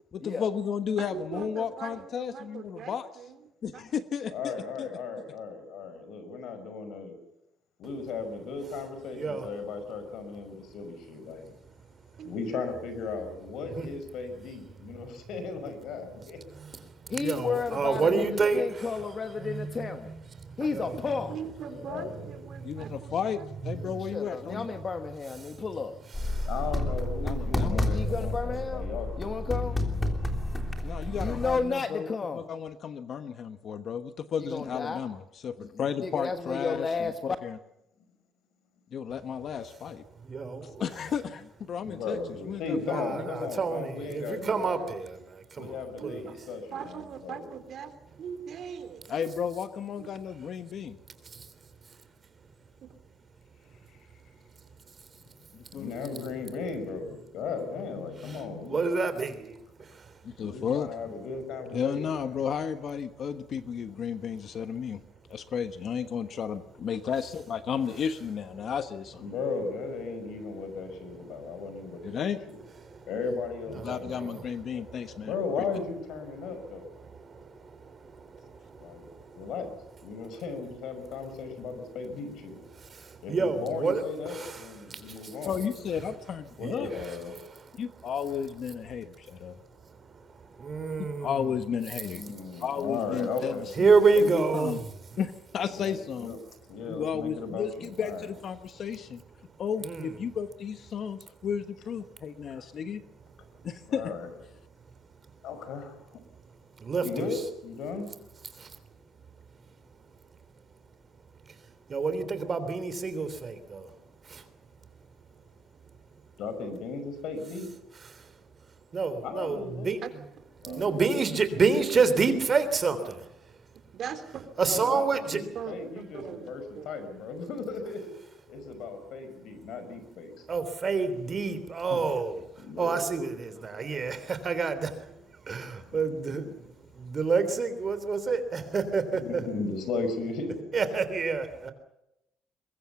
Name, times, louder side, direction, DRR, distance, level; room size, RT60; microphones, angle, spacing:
voice 1, 0.1-3.1 3.6-4.9 22.6-24.7 27.2-27.9 30.8-32.1 32.3-37.6 38.9-40.0 40.6-42.2 42.4-43.3 49.1-51.0 55.5-56.3 60.2-60.9 61.7-65.0 65.3-69.3 72.0-72.4 73.8-75.3 85.4-86.9 87.8-89.6 91.0-92.3 92.6-94.8 95.2-96.4 96.9-99.2 99.6-103.0 103.6-104.1, left 7 dB, 50° left, 10 dB, 1.2 m, -33 dB
voice 2, 1.0-3.8 12.2-12.3 17.9-18.0 20.6-20.7 21.3-23.5 24.4-24.7 46.0-47.9 48.2-49.2 120.0-120.1 120.7-121.0 121.6-122.1 123.9-124.5 125.5-126.5 126.8-126.9, right 7 dB, 55° right, 8 dB, 3.7 m, -41 dB
voice 3, 4.3-7.1 7.8-11.6 12.2-16.4 21.2-21.4 21.7-22.3 26.4-29.1 41.8-44.9 45.6-47.5 55.7-58.8 60.4-62.0 69.2-72.6 73.1-74.4 74.7-76.9 78.8-79.1 79.4-79.7 80.0-82.6 83.2-85.9 86.6-87.3 92.1-93.7 95.7-96.4 96.7-98.3 102.6-102.7 103.9-104.3 105.4-106.0 107.0-108.1 116.4-117.7 119.2-119.9 120.6-120.9 124.6-128.1 128.5-130.3 131.9-132.0 132.6-133.1 135.9-136.5 139.1-140.8, left 4 dB, 75° left, 9 dB, 5.7 m, -36 dB
voice 4, 9.1-9.5 13.7-13.9 16.6-18.6 19.4-20.0 20.7-20.9 22.5-22.6 23.7-24.0 26.3-26.5 40.2-40.8 42.9-46.4 51.3-51.5 58.3-58.4 58.7-60.0 72.9-73.1 73.7-74.4 77.0-79.4 82.7-84.0 84.3-85.3 86.6-86.9 90.5-91.5 93.8-94.8 99.8-100.2 106.8-107.3 108.5-108.7 111.9-113.9 114.3-114.4 118.1-118.3 118.9-120.0 120.8-123.3 124.6-125.4 130.5-132.4 132.8-135.1 135.5-136.7 136.9-139.4 140.7-141.7, right 4 dB, 35° right, 10 dB, 3.3 m, -29 dB
voice 5, 17.1-20.1 20.6-21.3 24.1-26.0 27.9-28.9 29.2-29.8 31.1-32.4 34.4-35.0 35.6-35.7 36.0-37.2, left 4 dB, 30° left, 8 dB, 1.3 m, -32 dB
sound 1, 26.1-31.6, left 1 dB, 10° left, 3.4 m, -30 dB
23.0 x 21.5 x 7.1 m, 0.86 s
cardioid pair, 130°, 0 cm